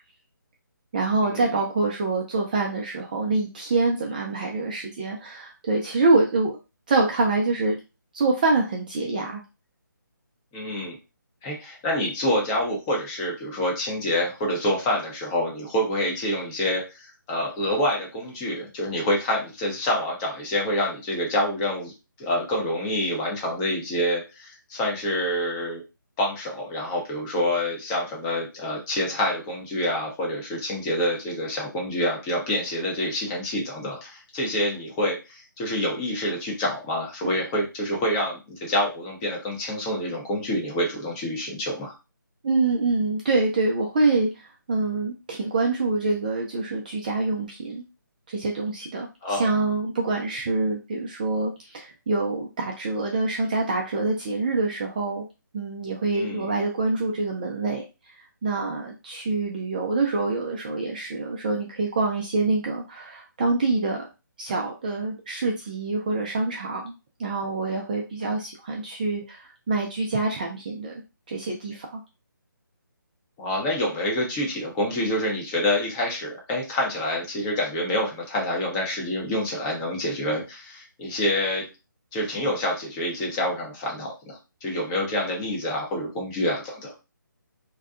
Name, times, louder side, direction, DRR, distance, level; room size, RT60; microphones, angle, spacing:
voice 1, 0.9-6.5 6.9-7.8 8.1-9.4 42.4-47.8 48.3-55.3 55.5-57.8 58.2-64.0 64.4-66.9 67.2-70.9 71.3-72.0, right 3 dB, 25° right, -1 dB, 0.3 m, -25 dB
voice 2, 10.5-11.0 11.4-21.9 22.2-25.8 26.2-41.9 49.2-49.5 56.1-56.5 73.4-81.6 82.1-86.9, left 1 dB, 15° left, -1 dB, 0.6 m, -27 dB
2.6 x 2.2 x 2.4 m, 0.28 s
figure-of-eight pair, 155°, 11 cm